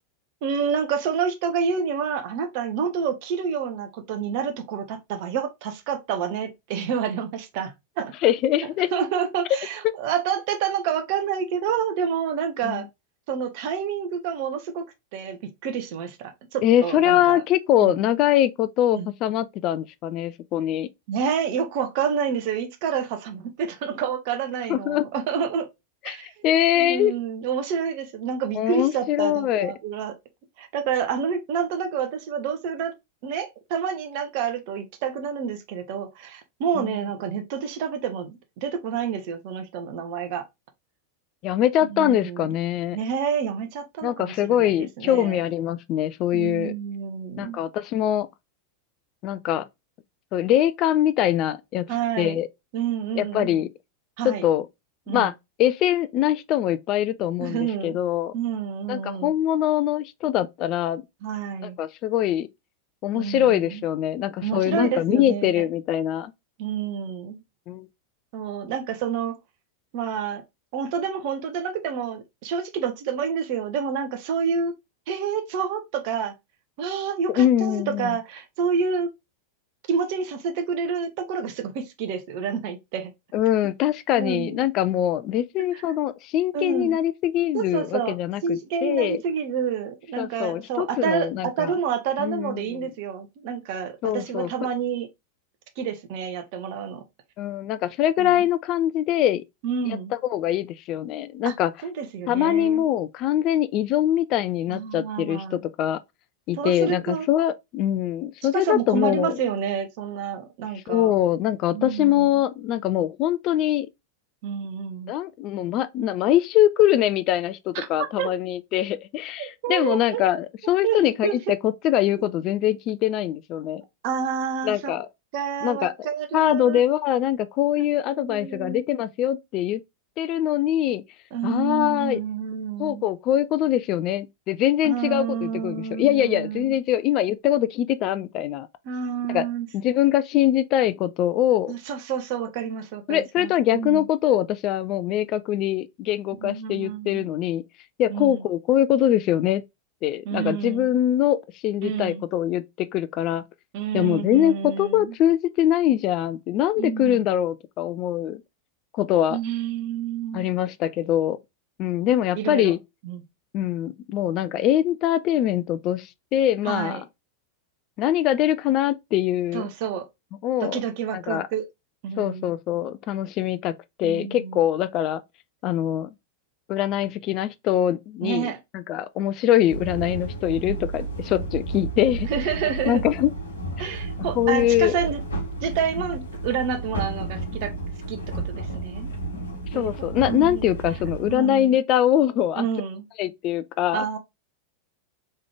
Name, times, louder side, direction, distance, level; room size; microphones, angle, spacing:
voice 1, 0.4-8.1 8.9-12.9 13.3-14.8 15.1-17.4 17.8-17.9 18.9-19.1 21.1-25.7 26.0-26.3 26.7-30.1 30.6-32.9 33.2-40.4 41.9-42.5 42.9-45.4 46.3-47.6 51.9-52.4 52.7-53.6 54.2-54.5 55.1-55.3 57.4-58.0 58.3-59.3 61.2-61.8 63.1-63.8 64.4-65.6 66.6-67.4 68.3-69.4 69.9-70.4 70.7-74.7 75.1-76.3 76.8-79.1 79.9-83.1 84.2-84.6 85.7-85.8 86.5-87.0 87.5-88.2 88.4-95.1 95.8-97.0 98.2-98.5 99.6-100.1 101.4-101.5 101.8-102.8 104.7-105.6 106.6-107.3 108.5-111.1 111.7-112.3 114.4-115.1 117.7-117.9 118.2-118.3 119.4-120.2 120.6-121.6 122.2-122.3 124.0-125.0 125.3-126.8 128.1-128.8 131.3-133.0 134.8-136.7 138.8-139.7 141.7-144.1 146.4-147.3 148.1-148.4 150.2-150.9 151.8-152.2 153.7-155.1 156.8-157.3 159.3-160.5 162.4-162.7 163.0-163.2 166.6-167.0 169.5-170.0 170.6-171.6 172.0-172.5 174.0-174.6 178.2-178.6 182.3-183.0 183.8-185.2 185.6-187.7 188.1-189.1 189.7-190.7 191.3-191.8 192.6-193.0 193.9-194.2, right 7 dB, 45° right, 0.8 m, -28 dB
voice 2, 8.2-8.9 12.6-12.8 16.6-20.9 24.7-25.0 26.1-27.1 28.5-29.7 36.8-36.9 41.4-43.0 44.0-46.7 47.4-48.3 49.2-49.6 50.3-51.8 52.2-52.5 53.2-53.7 54.2-54.7 55.1-55.3 55.6-58.3 58.9-61.0 61.6-62.5 63.0-66.3 67.7-67.9 77.4-78.2 83.3-89.2 90.2-91.7 92.2-92.8 94.0-94.5 97.4-99.4 100.3-101.7 102.3-106.0 106.5-109.4 110.9-113.9 115.1-123.8 124.6-125.1 125.6-125.9 126.3-129.8 130.2-131.0 131.4-132.2 132.8-138.7 139.3-139.4 139.7-141.7 143.1-147.6 148.0-149.6 150.0-153.4 153.9-158.4 158.9-159.4 160.3-161.4 161.8-162.8 163.5-167.0 168.0-169.7 170.4-170.8 171.1-171.5 172.2-173.7 174.0-175.2 175.6-176.1 176.7-182.3 182.9-183.3 184.4-185.0 189.7-192.7 193.2-194.0, left 12 dB, 40° left, 0.3 m, -23 dB
sound 1, 179.7-191.4, right 2 dB, 70° left, 1.1 m, -32 dB
3.8 x 3.2 x 3.2 m
figure-of-eight pair, 90°, 0 cm